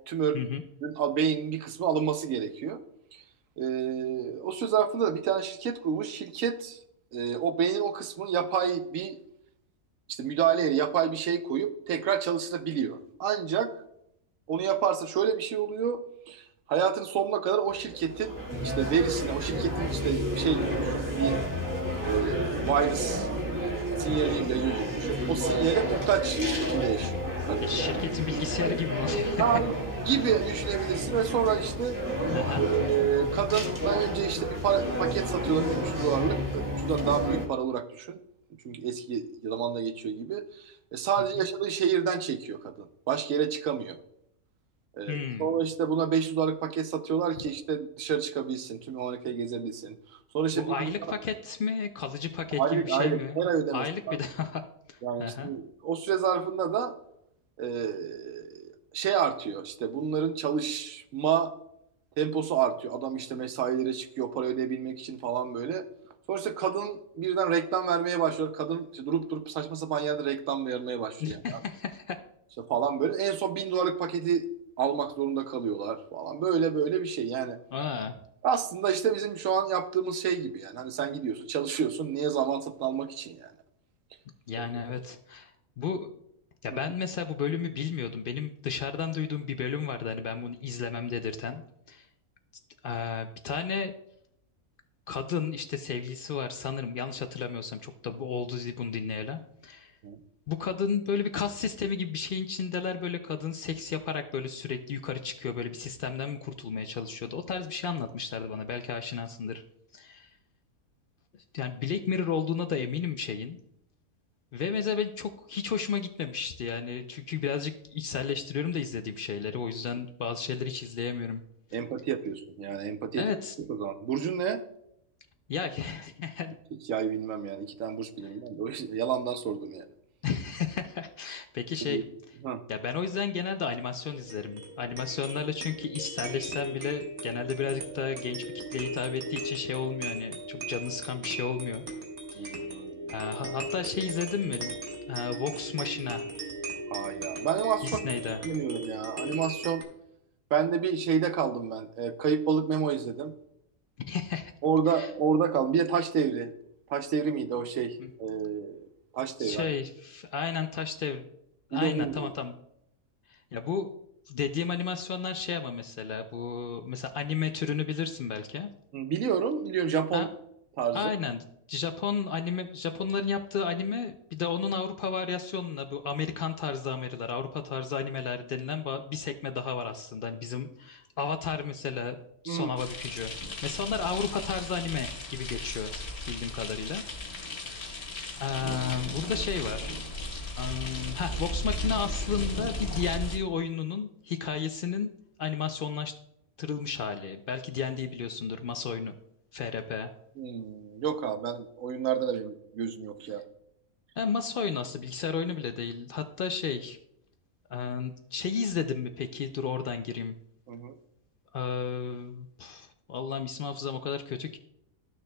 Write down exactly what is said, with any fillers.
tümörün hı hı. beynin bir kısmı alınması gerekiyor. E, o süre zarfında da bir tane şirket kurmuş. Şirket e, o beynin o kısmı yapay bir işte müdahaleyle yapay bir şey koyup tekrar çalıştırabiliyor. Ancak onu yaparsa şöyle bir şey oluyor. Hayatın sonuna kadar o şirketin işte verisini, o şirketin işte bir şey bir virus sinyaliyle yürütmüş. O sinyale muhtaç şekilde yaşıyor. Tabii. Şirketin bilgisayarı gibi mi? gibi düşünebilirsin ve sonra işte e, kadın ben önce işte bir para, paket satıyorlar üç yüz dolarlık. Şuradan daha büyük para olarak düşün. Çünkü eski zamanda geçiyor gibi. E, sadece yaşadığı şehirden çekiyor kadın. Başka yere çıkamıyor. E, hmm. Sonra işte buna beş yüz dolarlık paket satıyorlar ki işte dışarı çıkabilsin, tüm Amerika'yı gezebilsin. Sonra işte bu aylık paket mi, kalıcı paket aylık, gibi bir şey aylık, mi? Her ay ödemesi. Aylık bir daha. Yani işte o süre zarfında da e, şey artıyor işte bunların çalışma temposu artıyor. Adam işte mesailere çıkıyor para ödeyebilmek için falan böyle. Sonra işte kadın birden reklam vermeye başlıyor. Kadın işte durup durup saçma sapan yerde reklam vermeye başlıyor. Yani. işte falan böyle. En son bin dolarlık paketi almak zorunda kalıyorlar falan. Böyle böyle bir şey yani. Aa. Aslında işte bizim şu an yaptığımız şey gibi yani. Hani sen gidiyorsun, çalışıyorsun. Niye zaman satın almak için yani? Yani evet. Bu ya ben mesela bu bölümü bilmiyordum. Benim dışarıdan duyduğum bir bölüm vardı. Hani ben bunu izlemem dedirten. Ee, bir tane kadın işte sevgilisi var sanırım. Yanlış hatırlamıyorsam çok da bu oldu bunu dinleyelim. Bu kadın böyle bir kas sistemi gibi bir şeyin içindeler. Böyle kadın seks yaparak böyle sürekli yukarı çıkıyor. Böyle bir sistemden mi kurtulmaya çalışıyordu? O tarz bir şey anlatmışlardı bana. Belki aşinasındır. Yani Black Mirror olduğuna da eminim şeyin. Ve mesela ben çok hiç hoşuma gitmemişti yani. Çünkü birazcık içselleştiriyorum da izlediğim şeyleri. O yüzden bazı şeyleri hiç izleyemiyorum. Empati yapıyorsun. Yani empati evet. O zaman. Burcun ne? Ya hikayeyi bilmem yani. İki tane burç bilmiyorum. O yüzden yalandan sordum yani. Peki şey ha. Ya ben o yüzden genelde animasyon izlerim. Animasyonlarla çünkü içselleşsem bile genelde birazcık daha genç bir kitleye hitap ettiği için şey olmuyor hani. Çok canını sıkan bir şey olmuyor. Hatta şey izledin mi? Vox Machina. Hayır ya. Ben animasyon bilmiyorum ya. Animasyon ben de bir şeyde kaldım ben. Kayıp Balık Memo izledim. orada orada kaldım. Bir de Taş Devri. Taş Devri miydi o şey? Ee, Taş Devri. Şey, aynen Taş Devri. Aynen mi? tamam tamam. Ya bu dediğim animasyonlar şey ama mesela bu mesela anime türünü bilirsin belki. Biliyorum, biliyorum Japon ha, tarzı. Aynen. Japon anime, Japonların yaptığı anime bir de onun Avrupa varyasyonuna bu Amerikan tarzı animeler, Avrupa tarzı animeler denilen bir sekme daha var aslında. Hani bizim Avatar mesela Son Hava Bükücü. Mesela onlar Avrupa tarzı anime gibi geçiyor bildiğim kadarıyla. Ee, burada şey var. Ee, heh, Vox Machina aslında bir D and D oyununun hikayesinin animasyonlaştırılmış hali. Belki D and D'yi biliyorsundur, masa oyunu. F R P. Hmm, yok abi ben oyunlarda da benim gözüm yok ya. Yani masa oyunu aslında bilgisayar oyunu bile değil. Hatta şey şeyi izledin mi peki? Dur oradan gireyim. Hı hı. Ee, Allah'ım isim hafızam o kadar kötü ki.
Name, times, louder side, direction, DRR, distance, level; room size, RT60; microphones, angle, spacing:
voice 1, 0.0-0.4 0.8-2.8 3.1-3.2 3.6-6.8 7.1-9.2 10.1-13.7 14.5-18.3 18.6-21.4 22.0-23.3 24.0-27.2 27.5-27.7 29.4-29.8 30.1-32.0 32.6-38.2 38.6-44.0 45.0-50.0 50.3-51.2 52.6-54.2 55.0-56.9 57.6-61.5 62.2-65.8 66.3-71.6 72.6-74.5 74.8-77.6 78.4-83.5 84.6-84.7 86.7-86.8 100.0-100.2 121.7-123.2 123.7-124.6 126.9-129.8 131.9-132.0 132.4-132.6 142.3-143.1 146.9-148.0 148.4-149.8 150.5-153.3 154.6-156.5 156.9-158.9 159.1-159.7 161.7-162.3 168.9-170.3 170.8-171.1 182.5-182.7 200.4-203.4 210.7-210.9, right 8 dB, 70° right, 10 dB, 1.0 m, -29 dB
sound 1, 17.7-37.4, equal, 15° right, 1.5 m, -31 dB
voice 2, 27.6-29.4 32.3-32.6 41.2-41.5 45.1-45.5 50.5-53.4 53.7-54.6 54.9-55.5 71.2-72.2 77.7-78.1 84.5-85.5 85.8-86.1 86.6-91.6 91.9-92.1 92.8-93.9 95.1-99.9 100.5-109.6 109.9-110.3 111.5-113.6 114.5-121.4 121.7-121.8 123.1-123.6 125.5-126.5 130.2-132.0 132.7-141.8 142.3-142.6 143.1-144.7 145.1-146.2 147.8-148.4 154.1-154.5 154.9-155.1 158.0-158.1 159.4-161.2 161.7-162.5 163.3-163.9 164.3-168.7 170.1-170.3 170.9-183.3 183.6-186.0 186.3-187.0 187.7-187.9 188.4-189.9 190.6-195.1 195.4-196.1 196.6-199.1 199.5-200.1 204.2-207.0 207.7-210.3 211.5-214.6, left 6 dB, 85° left, 8 dB, 0.4 m, -33 dB
sound 2, 134.1-149.8, right 1 dB, 85° right, 1.8 m, -38 dB
sound 3, 182.8-193.4, left 1 dB, 45° left, 1.6 m, -36 dB
13.5 x 6.5 x 2.2 m, 0.76 s
omnidirectional pair, 1.5 m